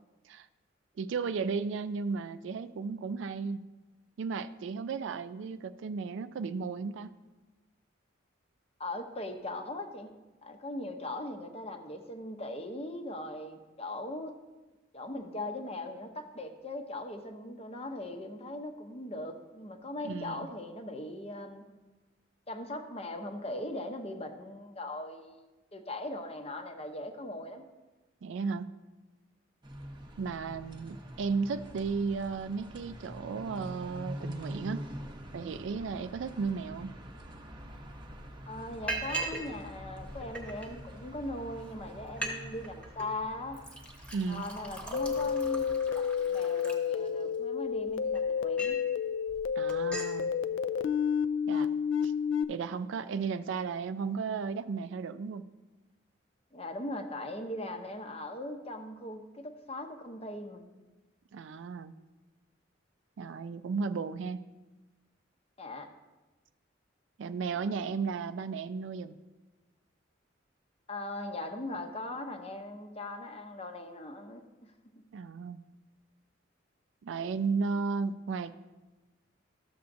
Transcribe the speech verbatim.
Chị chưa bao giờ đi nha, nhưng mà chị thấy cũng cũng hay. Nhưng mà chị không biết là đi cà phê mẹ nó có bị mùi không ta? Ở tùy chỗ á chị. Tại có nhiều chỗ thì người ta làm vệ sinh kỹ rồi, chỗ chỗ mình chơi với mèo thì nó tách biệt, chứ chỗ vệ sinh của tụi nó thì em thấy nó cũng được, nhưng mà có mấy chỗ Ừ. thì nó bị ờ, chăm sóc mèo không kỹ để nó bị bệnh rồi tiêu chảy đồ này nọ này là dễ có mùi lắm. Vậy hả? Mà em thích đi ờ, mấy cái chỗ ờ, tình nguyện á. Vậy thì ý là em có thích nuôi mèo không? Ờ, dạ có, nhà của em thì em cũng có nuôi, nhưng mà do em đi làm xa á, Ừ. ờ, nên là cũng không có gặp mèo đồ nhiều được, mới mới đi mới đi làm tình nguyện á. À, dạ. Vậy là không có, em đi làm xa là em không có dắt mèo theo được đúng không? Dạ đúng rồi, tại em đi làm em ở trong khu ký túc xá của công ty mà. À, rồi cũng hơi buồn ha. Dạ. Dạ, mèo ở nhà em là ba mẹ em nuôi giùm. Ờ, dạ đúng rồi, có thằng em cho nó ăn đồ này nọ. À, rồi em ờ, ngoài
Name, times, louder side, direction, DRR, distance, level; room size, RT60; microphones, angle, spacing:
voice 1, 1.0-3.7 4.2-7.1 20.0-20.5 28.2-28.7 30.2-34.9 35.3-36.9 44.1-44.4 49.6-50.3 51.5-51.7 52.0-52.1 52.5-55.5 61.3-61.9 63.2-64.4 67.2-69.2 75.1-75.6 77.0-78.6, right 5 dB, 70° right, 12 dB, 0.3 m, -34 dB
voice 2, 8.8-10.1 10.4-14.3 14.9-21.6 22.5-27.6 38.5-43.6 44.3-45.7 45.9-48.8 56.5-60.6 65.6-65.9 67.5-67.9 70.9-74.4, left 1 dB, 30° left, 6 dB, 0.7 m, -39 dB
sound 1, 29.6-45.8, equal, 25° right, 0.7 m, -46 dB
Liquid, 37.7-37.8 38.1-38.4 38.9-39.5 39.8-40.7 41.3-41.4 41.7-41.8 42.1-42.4 42.6-43.1 43.5-47.3 47.9-48.9 49.3-49.4 49.7-50.1, right 2 dB, 5° left, 1.0 m, -39 dB
sound 2, 44.9-52.4, left 7 dB, 75° left, 0.4 m, -30 dB
13.0 x 6.9 x 2.6 m, 1.2 s
head